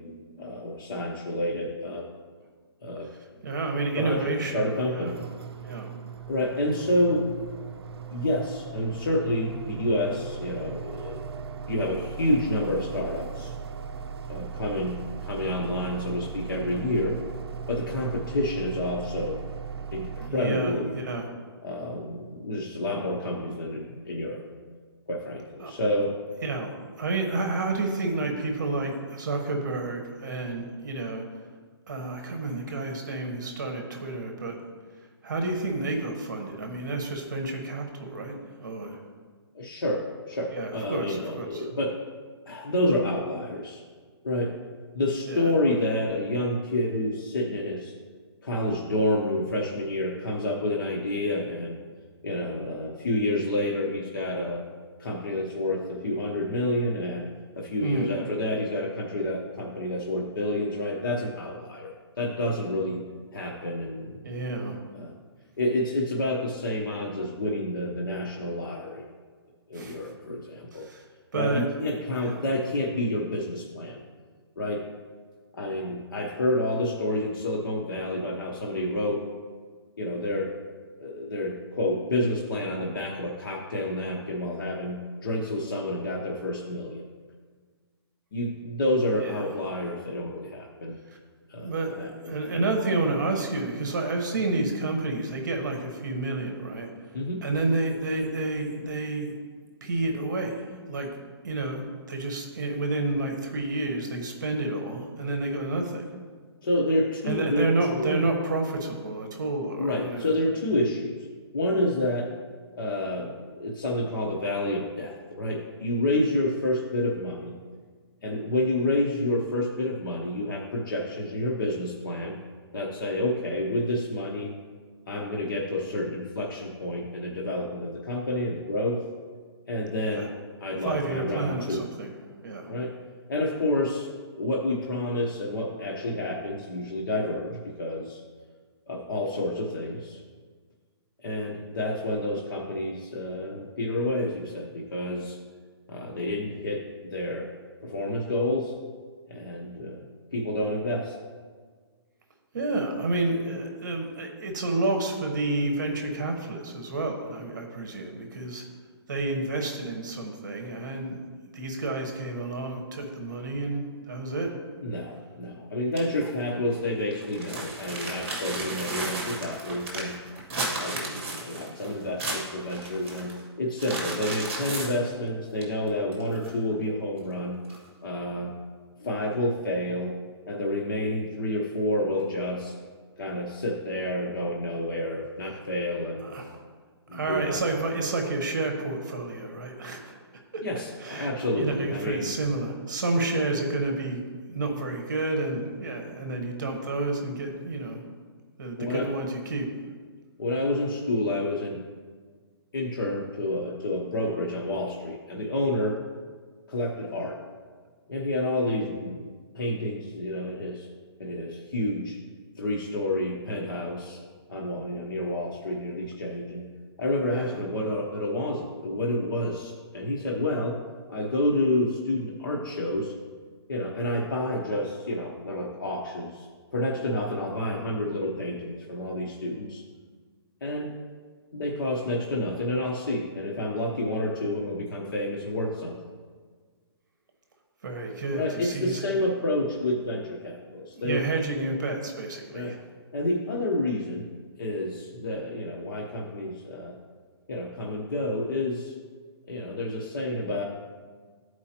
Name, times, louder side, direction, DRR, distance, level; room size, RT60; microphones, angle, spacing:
voice 1, 0.0-2.1 2.8-3.1 4.0-5.2 6.3-7.3 8.1-11.2 11.7-13.5 14.3-17.2 17.7-19.4 19.9-20.9 21.6-24.4 25.1-26.2 39.5-42.0 42.5-43.8 44.2-44.6 44.9-47.9 48.4-51.8 52.2-54.6 55.0-63.0 63.3-64.3 64.9-65.1 65.6-69.0 69.7-70.9 71.3-74.0 74.6-74.9 75.5-79.2 80.0-80.5 81.0-87.0 88.3-91.0 91.5-92.3 97.1-97.4 106.6-108.3 109.8-111.2 111.5-112.3 112.8-117.6 118.2-122.4 122.7-124.5 125.1-129.0 129.7-130.3 130.6-131.8 132.7-133.0 133.3-134.1 134.4-138.2 138.9-140.2 141.2-145.4 145.9-147.5 147.8-148.7 149.3-151.1 164.8-170.2 170.7-177.6 178.0-178.6 179.0-180.2 180.5-182.7 183.2-186.3 187.1-187.6 190.6-192.3 198.8-199.1 200.4-201.8 202.7-206.0 206.7-207.4 208.1-209.3 209.5-210.9 211.2-212.2 212.6-214.2 214.5-216.7 217.0-220.8 221.1-223.1 223.7-226.5 226.7-229.8 230.6-230.9 231.5-236.0 238.3-241.2 242.5-242.8 243.1-244.3 244.6-247.0 247.5-248.9 249.5-250.6, left 1 dB, 55° left, -2 dB, 0.9 m, -29 dB
voice 2, 3.4-5.2 5.6-5.9 20.3-21.3 25.6-25.7 26.4-31.2 31.9-34.6 35.2-39.0 40.5-41.7 45.3-45.5 57.8-58.1 64.2-64.8 69.7-70.1 70.7-71.1 71.3-71.6 72.2-72.4 89.2-89.5 91.1-91.2 91.6-96.9 97.4-99.4 99.8-101.1 101.4-106.0 107.2-110.3 130.0-130.3 130.8-132.1 132.4-132.7 152.5-158.6 159.1-161.2 161.5-164.6 186.2-186.6 187.1-190.1 190.5-190.6 191.0-191.3 191.6-194.2 194.5-198.0 198.6-199.7 217.3-217.5 237.8-239.0 240.9-242.8, right 2 dB, 45° right, 3 dB, 1.1 m, -30 dB
sound 1, 5.1-20.3, right 6 dB, 65° right, 0.5 m, -38 dB
sound 2, 166.0-166.3 166.7-166.8 167.1-173.4 173.8-174.9 175.6-175.7 176.1-176.7 177.7-177.8, right 2 dB, 25° right, 1.6 m, -34 dB
12.5 x 4.6 x 2.9 m, 1.6 s
hypercardioid pair, 175°, 14 cm